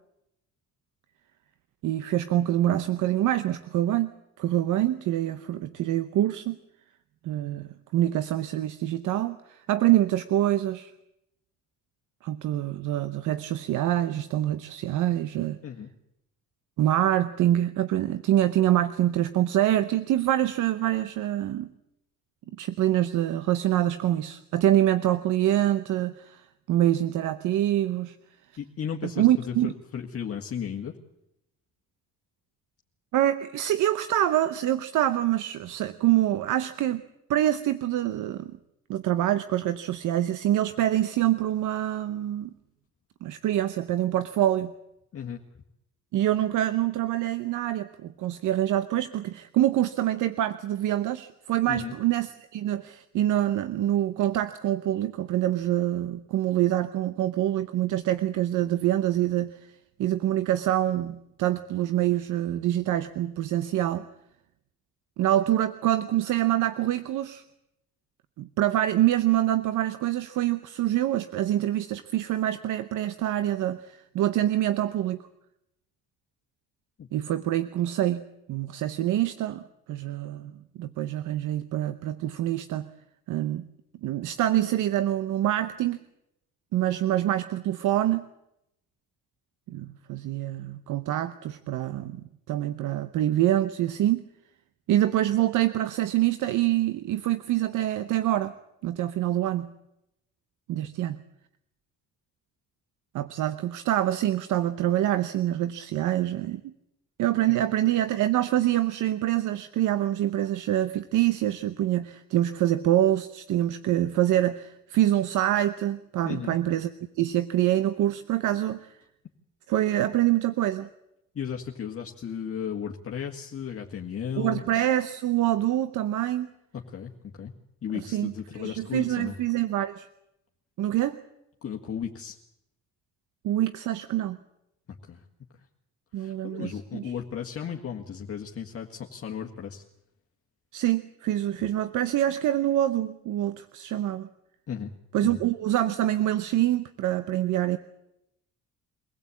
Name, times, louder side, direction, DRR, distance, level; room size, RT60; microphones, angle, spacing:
voice 1, 1.8-4.1 4.4-6.6 7.2-10.9 12.2-15.6 16.8-21.7 22.6-28.1 29.2-29.7 33.1-37.0 37.3-38.5 38.9-42.5 43.2-44.7 46.1-59.7 60.0-64.1 65.2-67.4 68.4-75.2 77.1-79.6 79.9-80.5 80.8-82.9 83.3-83.7 84.0-86.0 86.7-88.3 89.7-92.2 92.5-94.2 94.9-98.5 98.8-99.7 100.7-101.2 103.1-106.7 107.2-116.9 117.2-118.9 119.7-120.9 124.4-126.5 128.1-130.1 130.8-131.2 133.4-134.4 136.1-137.1 140.7-144.3 145.1-147.8, right 13 dB, 85° right, 12 dB, 0.9 m, -25 dB
voice 2, 28.6-30.9 45.1-45.4 51.7-51.9 77.0-77.1 116.2-116.6 121.3-124.6 126.7-127.5 127.8-129.4 131.6-132.4 134.9-135.2 136.1-139.8 141.6-141.7 144.7-144.9 145.2-145.4, left 8 dB, 50° left, 1 dB, 1.8 m, -35 dB
24.0 x 16.5 x 8.4 m, 0.84 s
cardioid pair, 90°, 30 cm